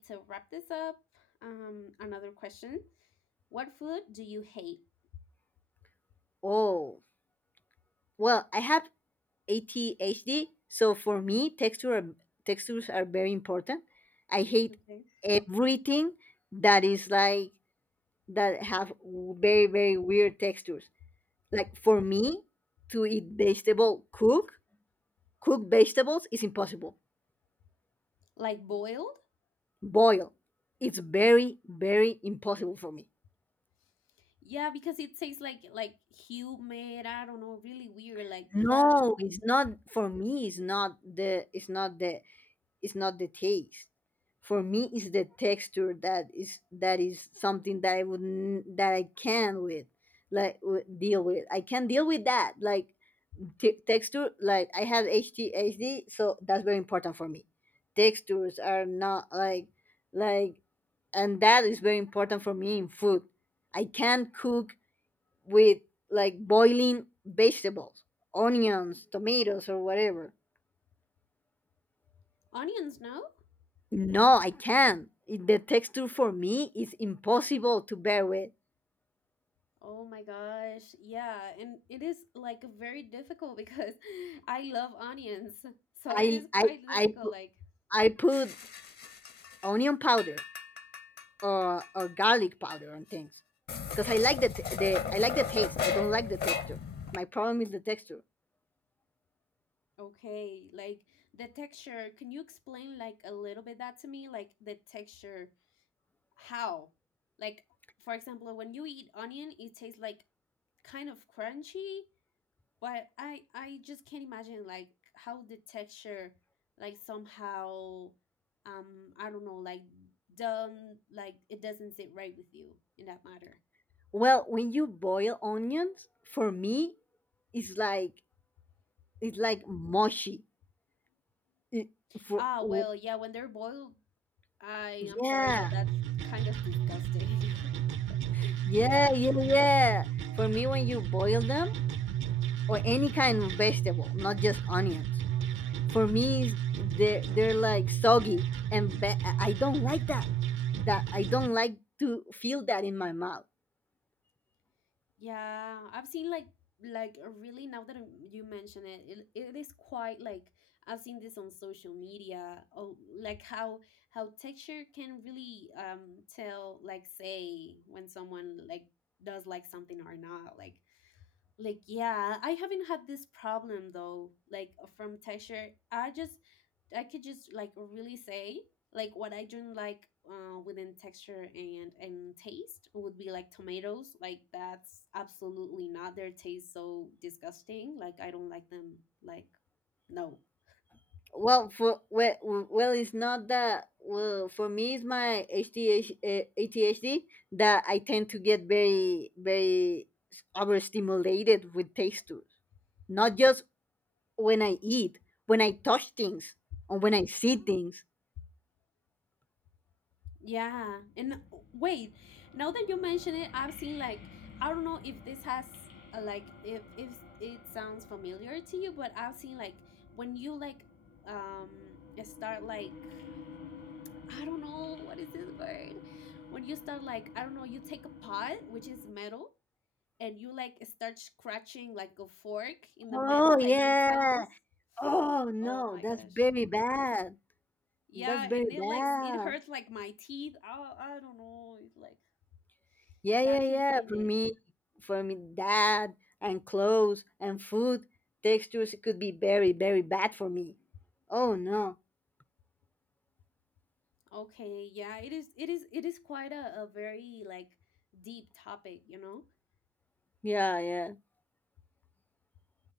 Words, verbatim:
to wrap this up, um, another question. What food do you hate? Oh, well, I have A D H D, so for me, texture are, textures are very important. I hate Okay. everything that is like that have very very weird textures. Like for me, to eat vegetable cook cook vegetables is impossible. Like boiled? Boil, it's very very impossible for me. Yeah, because it tastes like like humid. I don't know, really weird. Like yeah, No, it's not for me. It's not the. It's not the. It's not the taste. For me, it's the texture that is that is something that I wouldn't that I can with like w- deal with. I can deal with that. Like t- texture. Like I have H D H D, so that's very important for me. Textures are not like like, and that is very important for me in food. I can't cook with like boiling vegetables, onions, tomatoes, or whatever. onions, no? No, I can't. It- The texture for me is impossible to bear with. Oh my gosh. Yeah, and it is like very difficult because I love onions. So it I is I quite I difficult. pu- Like, I put onion powder or or garlic powder on things because I like the t- the I like the taste. I don't like the texture. My problem is the texture. okay, like the texture, can you explain like a little bit that to me? Like the texture, how? Like, for example, when you eat onion, it tastes like kind of crunchy, but I I just can't imagine like how the texture like somehow um I don't know, like done like it doesn't sit right with you in that matter. Well, when you boil onions, for me, it's like it's like mushy. It, for Ah, well, yeah, when they're boiled, I am sorry, but Yeah, that's kind of disgusting. yeah, yeah, yeah. For me, when you boil them, or any kind of vegetable, not just onions, for me, they're, they're like soggy. And ba- I don't like that. That I don't like to feel that in my mouth. Yeah, I've seen like like a really now that you mention it, it, it is quite like I've seen this on social media. Oh, like how how texture can really um tell like say when someone like does like something or not. Like like yeah, I haven't had this problem though. Like from texture, I just I could just like really say like what I don't like uh, within texture and and taste would be like tomatoes. Like that's absolutely not their taste so disgusting. Like I don't like them. Like no. Well, for well, well, it's not that. Well, for me, it's my H D H, uh, A D H D that I tend to get very, very overstimulated with textures. Not just when I eat, when I touch things, or when I see things. Yeah, and wait, now that you mention it, I've seen like I don't know if this has uh, like if if it sounds familiar to you, but I've seen like when you like um start like I don't know what is this word when you start like I don't know you take a pot which is metal and you like start scratching like a fork in the Oh metal like it yeah. sounds Oh oh no, my that's gosh. very bad. That's Yeah, very and it like it bad. hurts like my teeth. I I don't know. It's like Yeah, yeah, that yeah. For sensation. me, for me, that and clothes and food textures could be very, very bad for me. Oh no. Okay, yeah, it is. It is. It is quite a, a very like deep topic, you know. Yeah, yeah.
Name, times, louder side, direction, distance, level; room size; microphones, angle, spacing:
voice 1, 0.0-2.8 3.5-4.8 14.9-15.0 28.4-29.2 34.4-39.1 72.5-73.3 79.8-85.7 86.0-87.5 100.0-105.5 106.4-106.9 107.4-107.6 108.0-110.2 110.8-112.0 112.8-114.9 115.1-116.3 116.8-118.1 118.6-123.6 132.1-134.0 134.6-135.9 136.2-137.7 138.3-139.1 155.2-156.5 156.8-168.8 169.2-170.7 171.0-171.1 171.6-176.6 176.9-178.6 178.9-180.0 180.2-182.7 182.9-184.8 185.1-189.4 190.1-190.4 210.4-215.7 216.1-220.8 221.2-223.2 224.3-229.5 230.2-234.4 234.9-235.1 235.6-236.4 238.1-242.2 243.4-244.3 254.3-257.6 258.1-259.4, left 9 dB, 90° left, 0.8 m, -41 dB
voice 2, 6.4-7.0 8.2-8.9 9.5-10.5 10.7-12.1 12.5-13.8 14.3-14.7 15.2-16.1 16.5-17.5 18.3-20.8 21.5-22.4 22.9-24.5 25.4-26.9 29.8-30.3 30.8-33.0 38.5-42.2 42.8-43.8 44.5-49.8 50.3-52.8 53.4-57.4 58.0-59.7 60.1-60.5 61.1-63.2 63.7-64.7 65.5-65.8 66.1-67.9 68.3-70.3 73.9-78.5 86.1-87.3 87.9-88.5 89.6-90.4 91.4-93.3 94.0-96.8 97.1-98.2 124.1-125.9 126.3-126.9 127.5-128.1 129.2-130.4 131.7-131.9 132.3-132.8 135.2-135.7 138.3-140.1 140.4-141.7 142.7-145.0 145.9-148.4 148.7-150.3 150.8-153.4 191.3-197.2 197.5-200.0 200.3-202.4 203.1-203.6 204.4-205.1 205.5-206.5 206.9-208.0 233.1-234.5 235.0-237.4 238.2-239.5 243.2-244.5 245.0-246.1 246.4-248.0 248.4-250.7 251.3-251.9 260.4-261.2, left 1 dB, 10° left, 0.3 m, -28 dB
sound 1, 88.3-89.8 90.0-92.3 92.7-92.8 93.1-93.2 93.7-97.2, left 7 dB, 55° left, 0.8 m, -36 dB
sound 2, 135.5-151.5, right 11 dB, 75° right, 0.6 m, -32 dB
Abadoned Nuclear Factory, 210.6-229.1, left 6 dB, 70° left, 1.7 m, -51 dB
8.8 x 3.3 x 5.6 m
cardioid pair, 90°, 20 cm